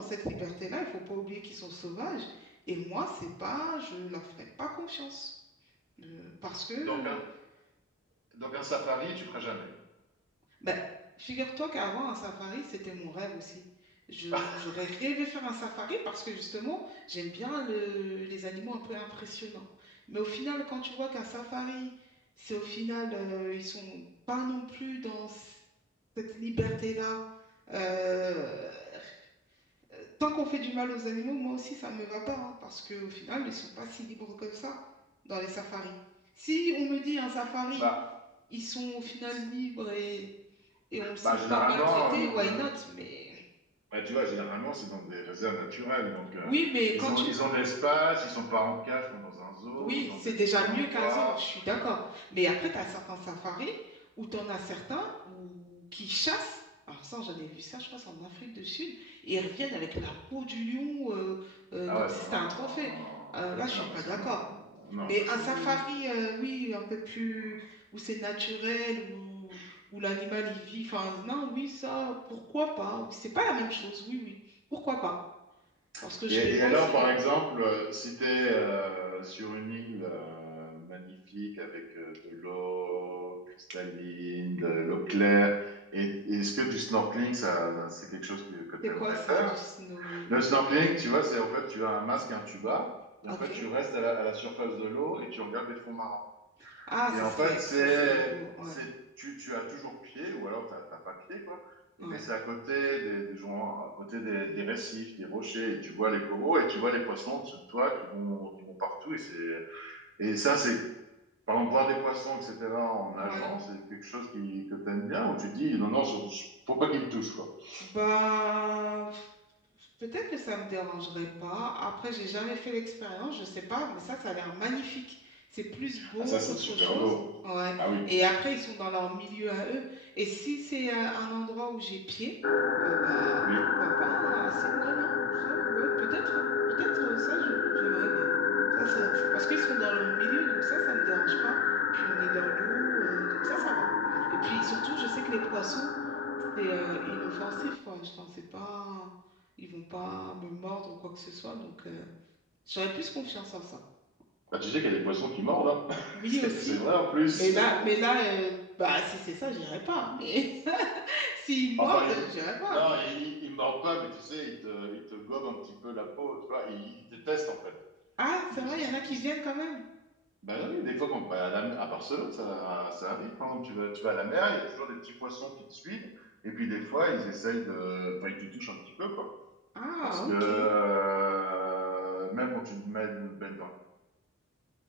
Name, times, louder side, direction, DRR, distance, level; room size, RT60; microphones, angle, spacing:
voice 1, 0.0-4.3 4.6-5.3 6.0-7.2 10.6-10.8 11.2-13.6 14.1-21.9 22.4-25.6 26.3-27.2 27.7-29.2 29.9-34.8 35.3-35.9 36.4-37.9 38.5-40.3 40.9-43.4 46.4-47.3 49.8-56.6 56.9-64.4 65.0-74.4 74.7-75.1 76.0-77.2 89.0-90.4 93.3-93.6 96.9-97.6 98.1-98.8 102.0-102.2 113.2-113.5 117.8-119.3 120.0-127.1 127.4-127.7 128.1-132.3 132.8-133.5 133.8-136.4 136.8-138.3 138.8-141.6 141.9-143.9 144.3-145.9 146.6-149.1 149.6-152.1 152.7-153.8 156.1-156.8 157.3-163.1 168.2-169.8 179.7-180.7, right 1 dB, 20° right, -5 dB, 2.2 m, -35 dB
voice 2, 6.8-7.2 8.3-9.7 14.3-15.0 37.7-38.0 39.3-39.4 41.0-42.7 43.9-46.5 46.9-51.4 61.9-63.3 63.7-64.4 64.8-65.1 65.4-65.8 69.5-69.8 75.9-83.4 83.7-89.5 90.0-92.9 93.2-96.3 96.6-101.6 102.0-110.9 111.5-117.9 126.0-127.2 127.8-128.1 133.4-133.7 154.5-157.5 161.8-162.2 162.7-167.7 168.8-169.2 170.4-179.3 180.0-183.7, right 2 dB, 70° right, 0 dB, 1.2 m, -32 dB
sound 1, 132.4-147.8, left 7 dB, 45° left, 0.3 m, -29 dB
12.5 x 5.2 x 3.4 m, 0.93 s
head